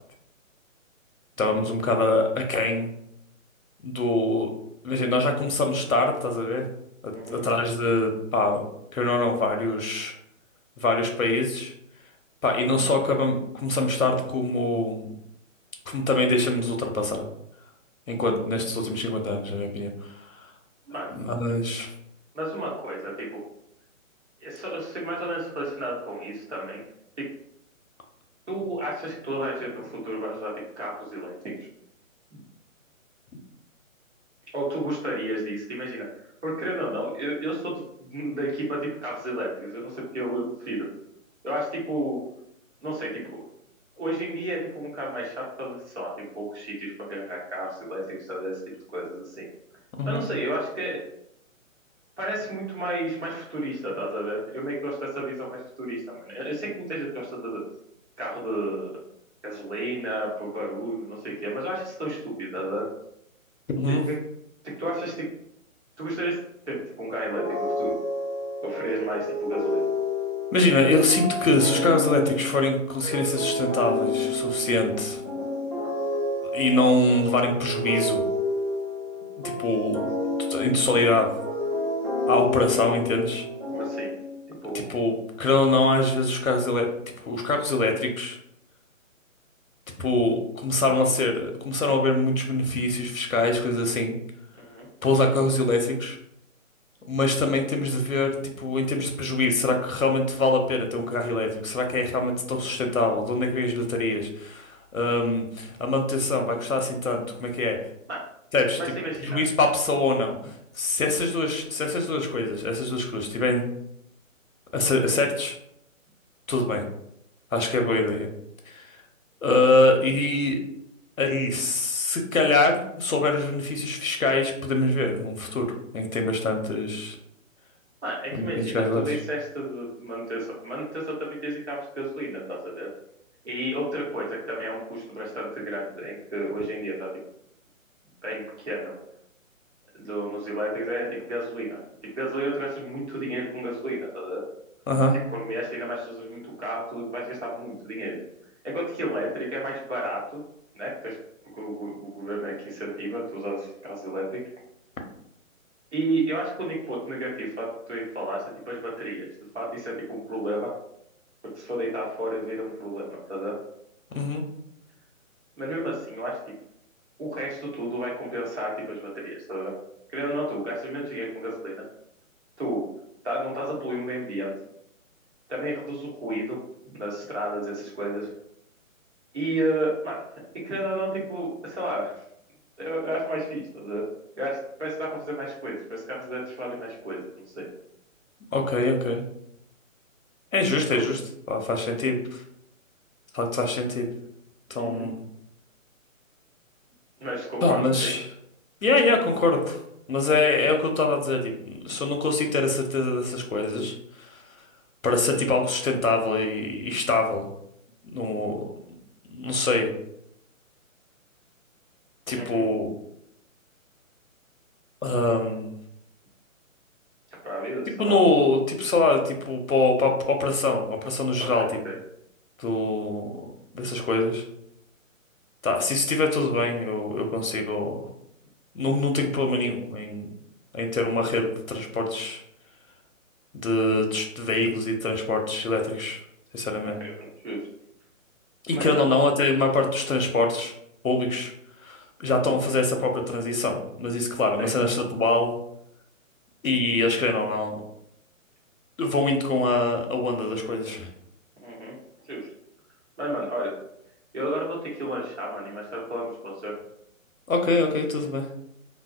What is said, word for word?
Estávamos um bocado a- aquém do. Imagina, nós já começamos tarde, estás a ver? A- Atrás de, pá, querendo ou não, vários, vários países. Pá, e não só acabamos, começamos tarde, como, como também deixamos ultrapassar. Enquanto nestes últimos cinquenta anos, na minha opinião. Mano, Mas. mas uma coisa, tipo, eu sou, eu sou mais ou menos relacionado com isso também. Tipo, tu achas que toda a gente no futuro vai usar tipo carros elétricos? Ou tu gostarias disso? Imagina, porque querendo ou não, eu, eu sou de- da equipa tipo carros elétricos, eu não sei porque eu, eu prefiro. Eu acho tipo, não sei, tipo, hoje em dia é tipo um bocado mais chato por causa de, sei lá, tem poucos sítios para carregar carros elétricos, sabe, esse tipo de coisas assim. Mas não Uhum. sei, eu acho que é- parece muito mais, mais futurista, estás a ver? Eu meio que gosto dessa visão mais futurista, mano. Eu sei que muita gente gosta de carro de gasolina, por barulho, não sei o quê, mas eu acho isso tão estúpido, estás a ver? O que, Uhum. tipo, tu achas, tipo, tu gostarias de ter tipo um carro elétrico no futuro? Ou preferias mais tipo gasolina? Imagina, eu sinto que se os carros elétricos forem conseguirem ser sustentáveis o suficiente e não levarem prejuízo, tipo, em totalidade à operação, entendes? Como assim? Tipo, Tipo, querendo ou não, às vezes os carros, elé- tipo, os carros elétricos, tipo, começaram a ser, começaram a haver muitos benefícios fiscais, coisas assim, uhum, para usar carros elétricos, mas também temos de ver, tipo, em termos de prejuízo, será que realmente vale a pena ter um carro elétrico? Será que é realmente tão sustentável? De onde é que vêm as baterias? Hum, a manutenção vai custar assim tanto? Como é que é? mano, Percebes? mas Tipo, imagina, prejuízo para a pessoa ou não? Se essas duas, se essas duas coisas, essas duas coisas estiverem acer- certas, tudo bem. Acho que é boa ideia. Ah, e aí, se calhar, souber os benefícios fiscais, podemos ver num futuro em que tem bastantes mano, é que benefícios imagina, tu elétricos. disseste de, de manutenção. Manutenção também tens em carros de gasolina, estás a ver? E outra coisa que também é um custo bastante grande, em que hoje em dia está tipo, bem pequeno do, nos elétricos, é tipo gasolina. Tipo, gasolina tu gastas muito dinheiro com gasolina, estás a ver? Tipo, Aham. quando vieste ainda mais se usas muito carro, tu vais gastar muito dinheiro. Enquanto que elétrico é mais barato, né? Porque, tens- porque o, o- o governo é que incentiva tu usas carros elétricos. E eu acho que o único ponto negativo, de facto, que tu aí falaste é tipo as baterias. De facto, isso é tipo um problema, porque se for deitar fora vira um problema, tá a ver? Uhum. Mas mesmo assim, eu acho que tipo, o resto de tudo vai compensar tipo as baterias, tá a ver? Querendo ou não, tu gastas menos dinheiro com gasolina, tu tá- não estás a poluir o meio ambiente, também reduz o ruído nas estradas, essas coisas. E, eh, mano, e querendo ou não, tipo, sei lá, eu, eu acho mais fixe, estás a ver? Eu acho que parece que dá para fazer mais coisas, parece que carros elétricos fazem mais coisas, não sei. Ok, ok. É justo, é Tu, justo. Pá, faz sentido. De facto, faz sentido. uhum. Então. Mas Pá, concordas comigo? mas. Yeah, yeah, concordo. Mas é, é o que eu estava a dizer. Tipo, se eu não consigo ter a certeza dessas coisas, para ser tipo algo sustentável e, e estável, não, não sei. Uhum. Tipo. ahm, Para a vida, sei tipo lá. no. Tipo, sei lá, tipo para, o- para a operação. A operação no Ok, geral, ok. tipo. Do, dessas coisas. Tá, se isso estiver tudo bem, eu, eu consigo. Não, não tenho problema nenhum em, em ter uma rede de transportes de, de, de veículos e de transportes elétricos, Ok, sinceramente. justo. E Mas, querendo ou mano, não, até a maior parte dos transportes públicos já estão a fazer essa própria transição. Mas isso, claro, é uma sim. cena estadual e eles, querendo ou não, vão indo com a, a onda das coisas. Uhum, justo. Mas, mano, olha, eu agora vou ter que ir lanchar, mano, e mais tarde falamos, pode ser? Ok, ok, tudo bem.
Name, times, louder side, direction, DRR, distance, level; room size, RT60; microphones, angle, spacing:
voice 1, 1.4-2.9 3.8-4.5 4.8-6.7 7.0-8.7 8.9-10.1 10.8-11.7 12.4-15.1 15.9-17.2 18.1-20.4 21.2-21.9 50.0-50.2 63.8-64.0 70.5-75.2 76.5-78.2 79.4-80.1 80.5-81.3 82.3-83.5 84.7-86.9 87.2-88.4 90.0-94.1 95.0-96.2 97.1-107.8 108.5-108.8 109.2-113.6 114.7-115.6 116.5-116.8 117.5-118.3 118.7-119.0 119.4-120.6 121.2-127.2 128.3-129.0 144.9-145.2 164.1-164.4 188.5-189.2 190.5-191.2 191.5-192.4 193.3-194.1 194.7-195.1 197.6-198.2 198.8-199.8 200.1-204.4 205.0-207.5 208.1-208.6 209.3-209.9 212.3-212.9 215.0-215.7 218.0-221.8 222.6-223.3 223.7-224.4 225.6-228.1 228.7-230.3 230.7-232.4 233.5-236.2 236.5-236.9 238.6-240.7 241.0-241.5 241.8-245.6 246.6-247.8 249.0-251.1 257.5-258.5, left 2 dB, 75° left, 4 dB, 0.7 m, -24 dB
voice 2, 7.1-7.4 20.9-21.1 22.3-23.4 24.4-26.8 27.2-27.3 28.5-31.7 32.3-32.4 34.5-40.9 41.4-42.2 42.8-43.4 44.0-48.6 48.9-49.5 50.1-51.0 52.2-57.6 58.2-59.0 59.4-62.9 63.9-64.2 64.8-65.3 66.0-67.9 68.6-69.9 83.7-84.1 84.6-84.9 94.6-94.9 108.1-108.2 108.8-109.4 128.0-132.9 133.4-137.1 138.2-138.9 139.9-144.4 145.3-148.2 148.6-150.4 150.7-151.2 151.5-154.4 155.9-160.7 161.4-163.6 165.6-166.4 167.2-169.7 170.1-171.8 172.6-172.8 173.2-174.6 175.5-176.6 176.9-178.3 179.3-182.2 182.8-184.1 184.4-187.6 190.9-191.0 194.8-195.1 197.2-198.1 201.9-202.0 212.3-212.7 217.4-218.2 221.4-222.0 236.8-237.7 238.7-239.0 242.5-242.6 244.6-244.7 251.6-251.9 252.3-252.5 253.2-253.8 254.3-256.7, right 1 dB, 55° right, -4 dB, 1.0 m, -32 dB
sound 1, 67.4-84.5, left 2 dB, 10° left, 0.6 m, -29 dB
2.6 x 2.2 x 2.3 m, 0.74 s
figure-of-eight pair, 145°, 41 cm